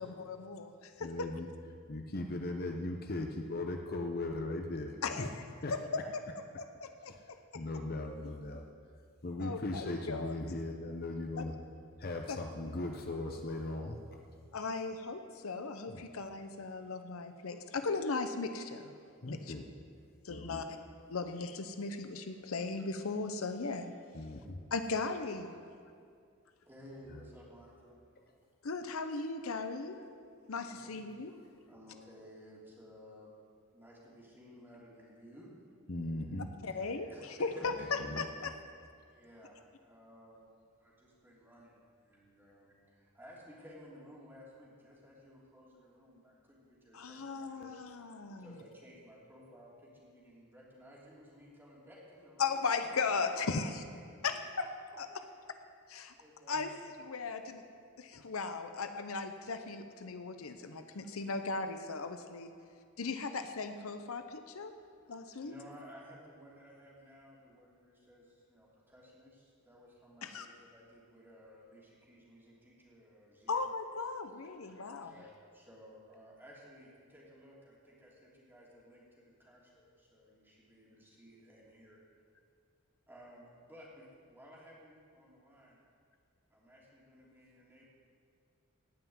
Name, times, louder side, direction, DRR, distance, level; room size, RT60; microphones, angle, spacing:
voice 1, 0.0-1.3 5.0-5.3 5.7-6.0 6.8-7.1 9.4-10.3 14.5-18.9 19.3-19.4 20.2-20.6 21.1-23.9 24.7-25.6 28.6-30.0 30.5-31.3 36.6-38.5 46.9-48.6 52.4-53.8 54.2-54.6 55.0-55.1 55.9-56.1 56.5-57.6 58.0-62.5 63.0-64.7 65.1-65.5 70.2-70.5 73.5-75.1, left 4 dB, 75° left, 8 dB, 0.8 m, -37 dB
voice 2, 1.0-1.5 1.9-5.3 5.6-5.7 7.0-7.2 7.5-8.6 9.2-11.6 12.0-14.2 15.9-16.0 19.2-19.6 20.3-20.6 24.1-24.6 27.1-27.2 35.9-36.5 37.6-38.3, left 2 dB, 45° left, 3 dB, 0.8 m, -38 dB
voice 3, 26.6-28.0 30.6-30.9 31.3-31.4 31.7-33.3 33.7-35.5 36.6-36.8 37.1-37.9 39.1-40.5 40.8-47.9 48.4-52.6 54.1-54.2 54.6-54.7 55.1-55.3 56.2-56.6 57.0-57.2 62.6-62.7 65.1-73.7 74.6-82.0 83.1-85.8 86.5-87.9, equal, 10° right, -5 dB, 3.1 m, -56 dB
16.5 x 5.9 x 9.4 m, 2.2 s
head